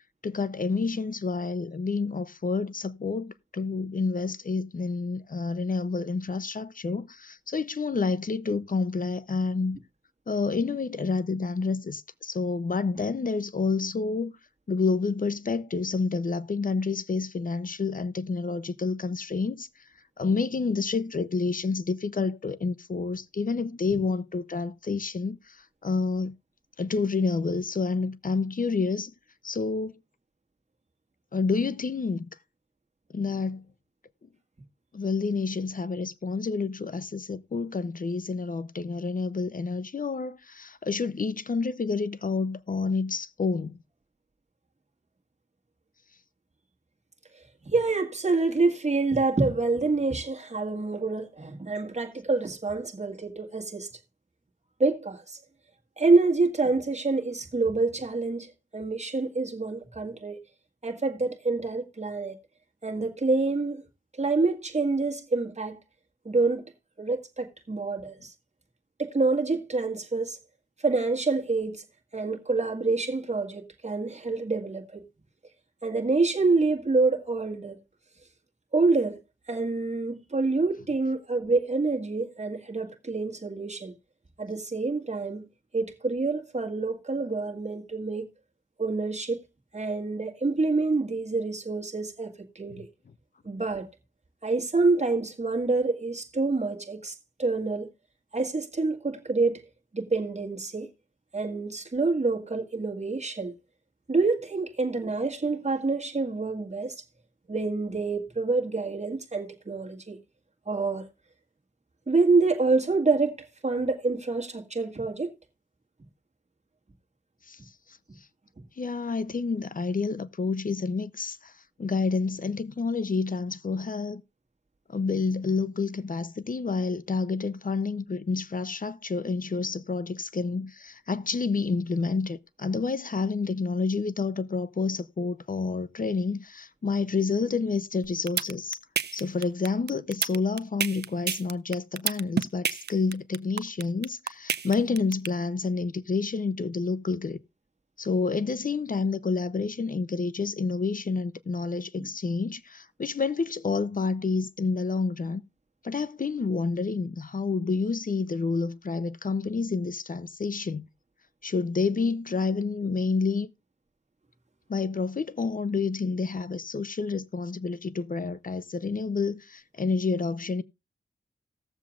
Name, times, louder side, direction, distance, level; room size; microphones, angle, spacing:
voice 1, 0.2-9.8 10.3-14.3 14.7-19.7 20.2-26.3 26.8-29.1 29.4-29.9 31.3-32.3 33.1-33.6 34.9-43.8 117.5-117.6 118.8-121.5 121.8-124.2 124.9-138.8 139.1-147.4 148.0-155.4 155.8-160.9 161.4-163.5 164.7-170.6, left 4 dB, 45° left, 0.6 m, -29 dB
voice 2, 47.6-53.9 54.8-55.4 56.0-60.4 60.8-62.4 62.8-63.8 64.2-65.8 66.3-66.6 67.0-68.3 69.0-70.4 70.8-71.8 72.1-75.0 75.8-77.8 78.7-79.2 79.5-83.9 84.4-85.5 85.7-88.3 88.8-89.4 89.7-92.9 93.4-93.9 94.4-97.1 97.4-97.9 98.3-99.6 99.9-100.9 101.3-103.5 104.1-106.9 107.5-110.2 110.7-111.1 112.1-115.3, right 3 dB, 35° right, 1.9 m, -27 dB
sound 1, 138.0-145.3, right 7 dB, 60° right, 0.5 m, -28 dB
18.5 x 7.2 x 2.4 m
cardioid pair, 60°, 20 cm